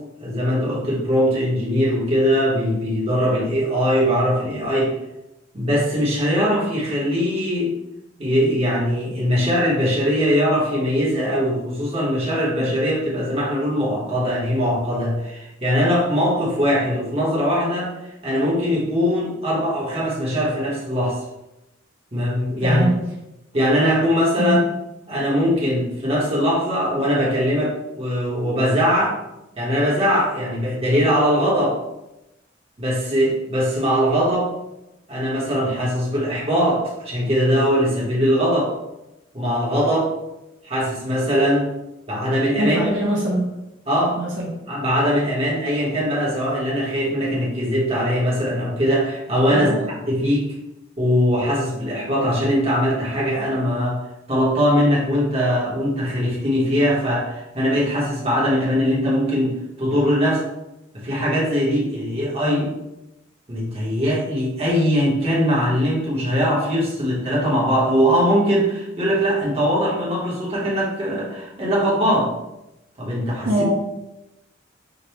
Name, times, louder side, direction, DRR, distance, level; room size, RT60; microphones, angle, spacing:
voice 1, 0.2-4.9 5.5-7.7 8.2-17.9 18.2-21.2 22.1-22.8 23.5-24.6 25.1-29.2 29.6-31.8 32.8-34.5 35.1-38.7 39.3-40.1 40.6-41.7 42.1-42.8 43.9-44.2 44.7-50.5 51.0-54.0 54.3-60.4 61.0-62.7 63.5-72.3 73.0-73.5, equal, 30° right, -6 dB, 1.3 m, -21 dB
voice 2, 22.6-23.0 24.4-24.6 42.6-43.5 44.2-44.5 49.5-49.7 73.4-73.7, right 1 dB, 70° right, -3 dB, 0.8 m, -22 dB
5.3 x 2.5 x 3.0 m, 0.90 s
head